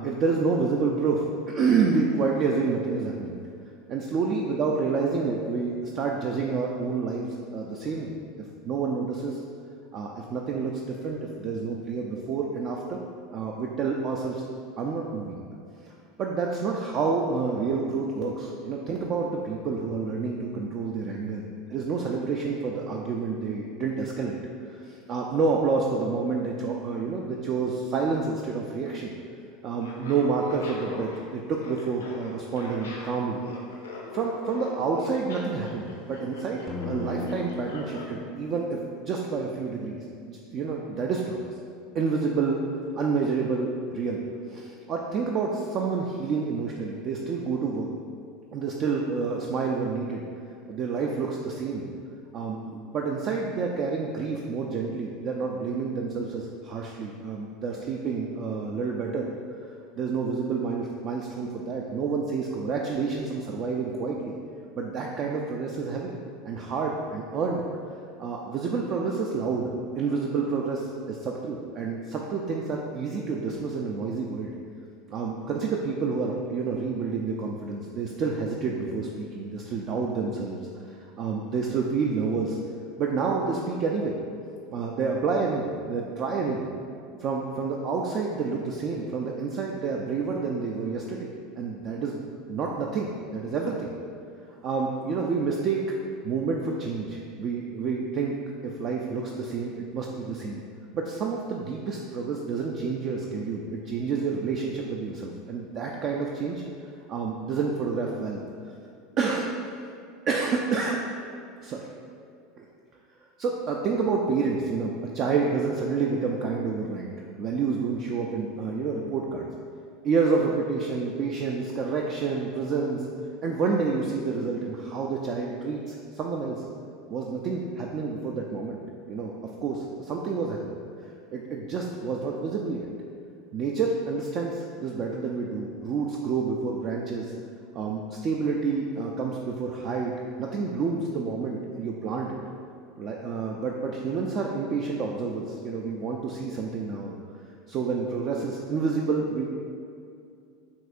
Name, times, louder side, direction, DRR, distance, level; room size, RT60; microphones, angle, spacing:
voice 1, 0.0-3.4 3.9-8.2 8.7-9.4 9.9-13.0 13.3-14.4 14.8-15.4 15.8-15.9 16.2-21.4 21.7-24.4 24.6-29.1 29.6-33.4 34.1-38.8 39.1-41.5 41.9-42.6 42.9-47.9 48.5-50.2 50.7-51.9 52.3-59.3 60.0-64.3 64.8-66.1 66.4-67.6 68.2-69.7 69.9-74.5 75.1-80.6 80.9-82.6 83.0-84.1 84.7-86.7 87.2-91.3 91.6-92.2 92.5-93.9 94.6-96.0 96.2-98.3 98.6-100.6 100.9-106.6 107.1-108.4 109.2-109.8 110.3-111.1 111.6-111.9 112.6-112.7 113.4-117.1 117.4-119.5 120.0-123.1 123.4-126.6 127.1-128.8 129.1-129.3 129.6-130.8 131.3-132.9 133.5-137.3 137.7-142.4 143.0-147.2 147.7-149.4, right 4 dB, 45° right, 0 dB, 0.3 m, -29 dB
Laughter, 29.8-38.1, left 3 dB, 85° left, 0.6 m, -42 dB
sound 1, 36.7-40.8, left 2 dB, 15° left, 0.4 m, -38 dB
5.3 x 2.8 x 2.5 m, 2.4 s
hypercardioid pair, 85°, 0 cm